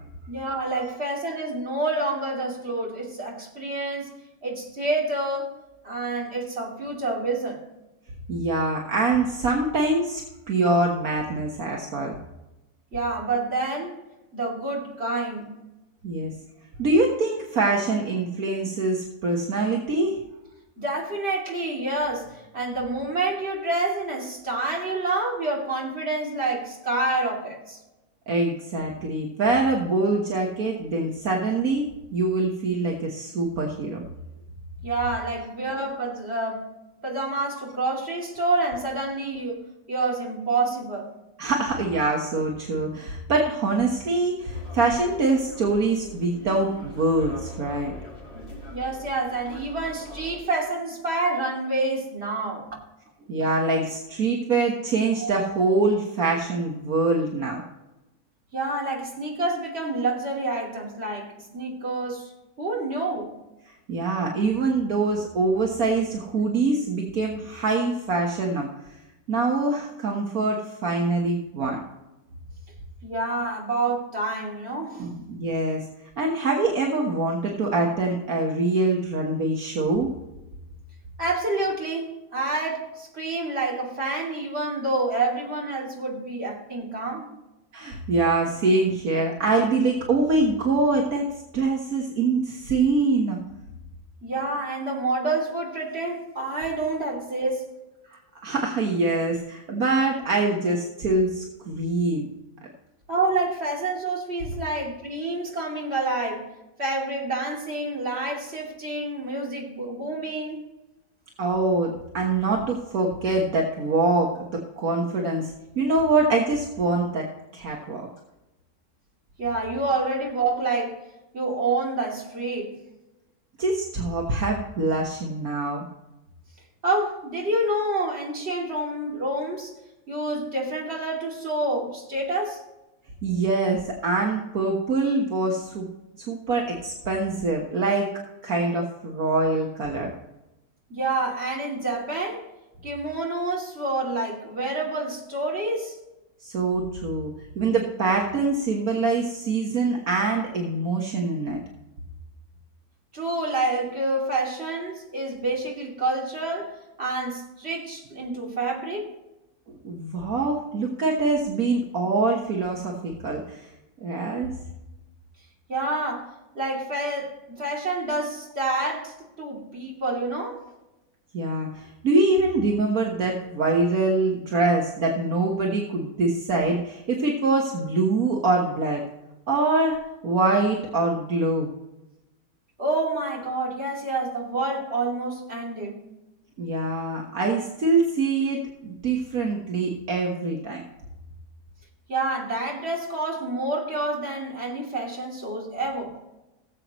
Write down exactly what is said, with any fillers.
Yeah, like fashion is no longer just clothes, it's experience, it's theater, and it's a future vision. Yeah, and sometimes pure madness as well. Yeah, but then the good kind. Yes. Do you think fashion influences personality? Definitely, yes. And the moment you dress in a style you love, your confidence like skyrockets. Exactly. Wear a bold jacket, then suddenly you will feel like a superhero. Yeah, like wear paj- uh, pajamas to grocery store and suddenly you, yours impossible. Yeah, so true. But honestly, fashion tells stories without words, right? Yes, yes, and even street fashion inspire runways now. Yeah, like streetwear changed the whole fashion world now. Yeah, like sneakers become luxury items like sneakers. Who knew? Yeah, even those oversized hoodies became high fashion now. Now, comfort finally won. Yeah, about time, you know. Yes. And have you ever wanted to attend a real runway show? Absolutely. I'd scream like a fan even though everyone else would be acting calm. Yeah, same here. I'll be like, oh my god, that dress is insane. Yeah, and the models would pretend I don't exist. Yes, but I'll just still scream. Oh, like fashion shows feels like dreams coming alive. Fabric dancing, light shifting, music bo- booming. Oh, and not to forget that walk, the confidence. You know what? I just want that catwalk. Yeah, you already walk like you own the street. Just stop, have blushing now. Oh, did you know ancient Rome, Rome's used different color to show status? Yes, and purple was su- super expensive, like kind of royal color. Yeah, and in Japan, kimonos were like wearable stories. So true. Even the patterns symbolize season and emotion in it. True, like uh, fashions is basically cultural and stitched into fabric. Wow, look at us being all philosophical. Yes. Yeah, like fa- fashion does that to people, you know. Yeah. Do you even remember that viral dress that nobody could decide if it was blue or black or white or glow? Oh my god, yes, yes, the world almost ended. Yeah, I still see it differently every time. Yeah, that dress caused more chaos than any fashion shows ever.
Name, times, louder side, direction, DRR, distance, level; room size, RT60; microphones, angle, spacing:
voice 1, 0.3-4.1 4.4-5.5 5.8-7.6 12.9-14.0 14.3-15.6 20.8-27.8 34.8-36.7 37.0-39.6 39.9-41.1 48.3-52.7 55.2-55.3 58.5-62.3 62.6-63.3 73.0-75.1 81.2-87.3 94.2-97.6 103.1-106.5 106.8-110.6 119.4-121.0 121.3-122.8 126.8-129.7 130.1-132.6 140.9-142.5 142.8-146.0 153.1-159.1 165.7-166.3 166.5-170.6 182.8-186.0 192.1-196.2, right 2 dB, 40° right, -2 dB, 3.1 m, -28 dB
voice 2, 8.3-12.2 16.0-16.3 16.8-20.2 28.3-34.1 35.2-35.3 41.4-47.9 53.3-57.6 63.9-68.7 69.3-71.8 75.0-75.9 76.2-80.1 87.7-93.4 98.4-102.3 111.4-117.3 117.5-118.0 123.6-125.8 133.2-135.9 136.3-138.1 138.4-140.1 146.4-151.6 159.8-163.7 164.0-164.5 171.3-179.0 179.5-180.0 180.2-181.7 186.6-190.8, right 3 dB, 65° right, 0 dB, 1.8 m, -24 dB
sound 1, 44.4-50.4, left 1 dB, 40° left, 3.1 m, -43 dB
18.5 x 7.8 x 3.0 m, 0.96 s
omnidirectional pair, 1.6 m